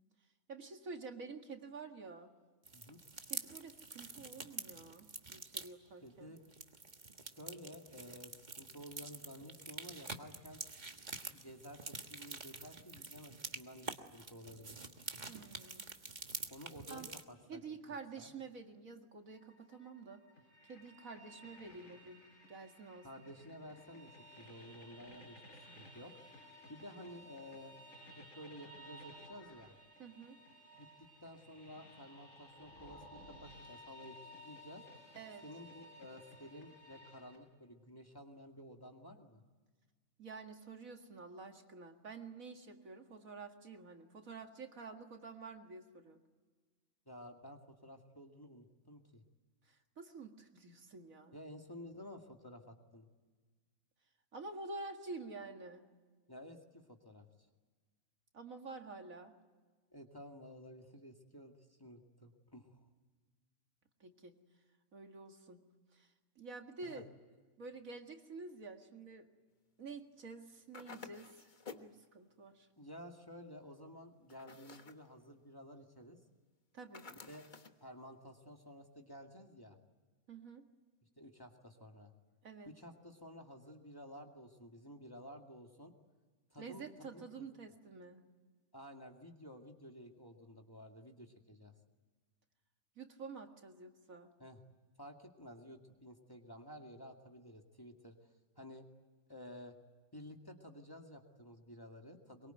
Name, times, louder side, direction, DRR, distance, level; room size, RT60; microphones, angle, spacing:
voice 1, 0.5-2.3 3.3-6.3 15.3-15.9 16.9-17.1 17.5-20.2 20.7-22.2 22.5-23.3 25.7-25.8 30.0-30.4 35.2-35.4 40.2-46.2 49.7-51.3 54.3-55.8 58.3-59.4 64.0-64.3 64.9-65.6 65.9-66.1 66.4-67.1 67.6-69.3 69.8-72.7 76.7-77.1 80.3-80.6 82.4-82.7 86.6-88.2 93.0-94.3, right 4 dB, 70° right, 4 dB, 2.4 m, -49 dB
sound 1, 2.7-5.7 6.4-17.2, right 3 dB, 30° right, 1.5 m, -47 dB
voice 2, 6.0-6.4 7.2-10.6 11.3-14.8 16.5-17.6 18.2-18.3 23.0-25.4 25.7-26.1 26.7-27.7 28.2-29.8 30.8-34.8 35.4-39.4 47.1-49.2 51.3-53.1 56.3-57.3 59.9-62.9 66.8-67.0 72.8-76.2 77.1-77.5 77.8-79.8 81.2-82.1 82.7-85.9 86.5-87.5 88.7-91.7 94.4-94.6 95.0-98.3 98.6-98.9 99.3-99.7 100.1-102.5, equal, 15° left, 2 dB, 2.1 m, -53 dB
sound 2, 19.3-37.4, equal, 65° left, 4.7 m, -57 dB
sound 3, 70.7-72.0 74.3-75.1 76.9-77.8, left 5 dB, 35° left, 1.3 m, -52 dB
23.0 x 23.0 x 9.2 m, 1.4 s
omnidirectional pair, 1.5 m